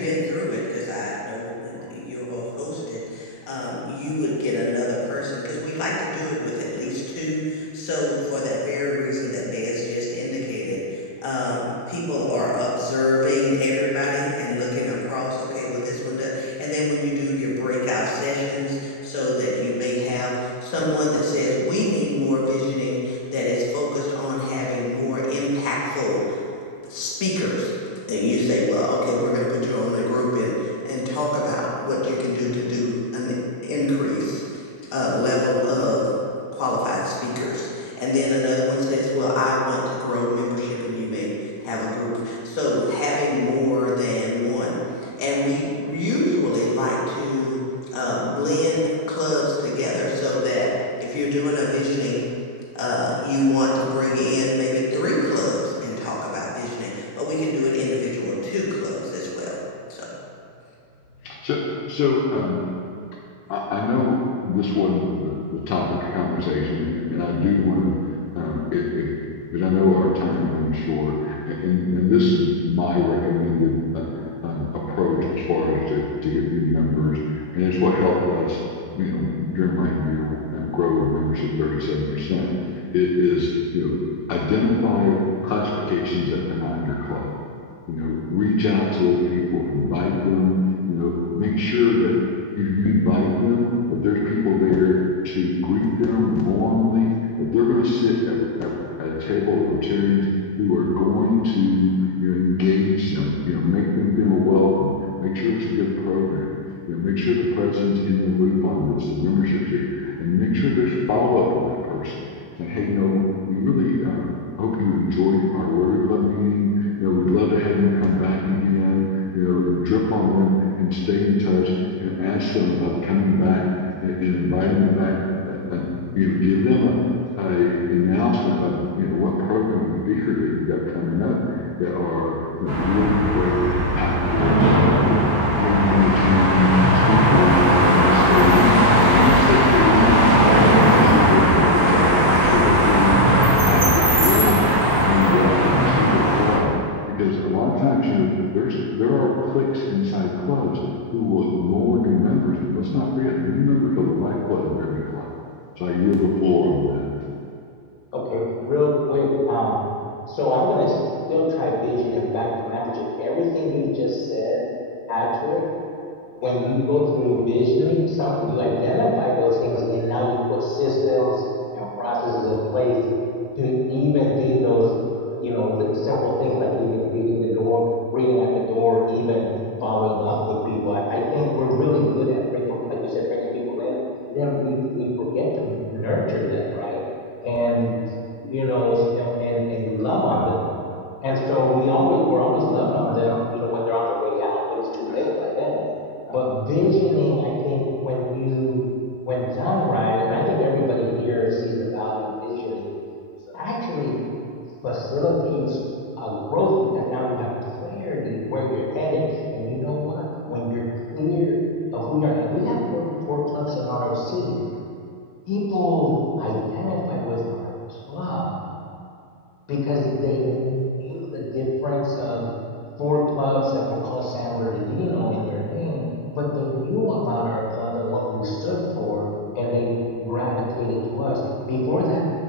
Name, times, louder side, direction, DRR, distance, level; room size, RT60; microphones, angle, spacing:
voice 1, 0.0-26.4 26.8-27.7 28.1-33.3 33.6-36.2 36.5-47.6 47.9-50.7 51.0-52.2 52.7-59.6 59.9-60.1, left 2 dB, 40° left, -6 dB, 2.0 m, -24 dB
voice 2, 61.2-62.6 63.5-67.9 68.3-69.2 69.5-78.6 78.9-84.0 84.3-87.3 87.9-90.6 90.9-92.3 92.6-100.3 100.6-106.6 106.9-112.3 112.6-114.3 114.6-134.6 134.8-135.2 135.6-143.2 143.7-144.7 145.1-150.8 151.1-155.3 155.8-157.1, left 4 dB, 75° left, -2 dB, 3.2 m, -21 dB
sound 1, 132.7-146.6, right 1 dB, 40° right, 1.8 m, -17 dB
voice 3, 158.1-159.8 160.3-160.9 161.3-164.6 165.1-165.6 166.4-171.4 171.7-173.0 173.6-177.8 178.1-179.5 179.8-184.0 184.3-187.0 187.4-188.0 188.4-190.6 191.2-195.8 196.3-198.8 199.3-202.9 203.5-204.2 204.8-205.8 206.2-210.8 211.1-211.6 211.9-214.6 215.5-218.5 219.7-222.5 223.0-226.0 226.4-229.2 229.6-231.4 231.7-232.2, left 2 dB, 60° left, -3 dB, 3.5 m, -23 dB
9.1 x 8.0 x 6.7 m, 2.5 s
omnidirectional pair, 5.4 m